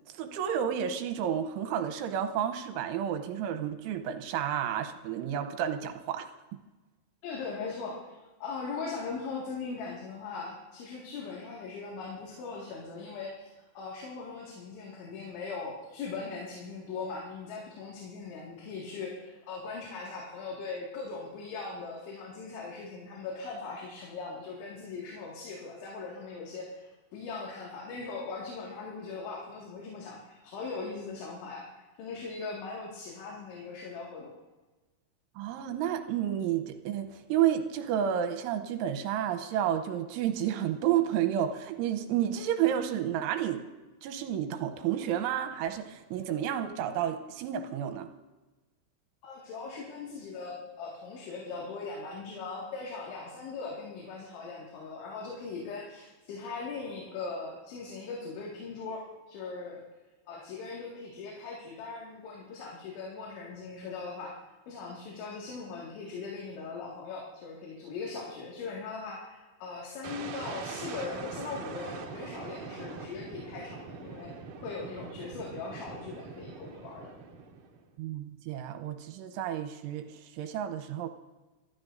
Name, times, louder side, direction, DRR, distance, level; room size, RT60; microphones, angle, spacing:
voice 1, 0.1-6.3 35.4-43.6 44.0-48.1 78.0-81.1, right 10 dB, 80° right, 7 dB, 3.2 m, -31 dB
voice 2, 7.2-34.4 49.2-59.8 60.3-74.3 74.6-77.1, left 4 dB, 70° left, -3 dB, 4.3 m, -40 dB
sound 1, 70.0-77.9, right 5 dB, 65° right, 2.2 m, -43 dB
25.0 x 13.0 x 2.6 m, 1.2 s
omnidirectional pair, 5.7 m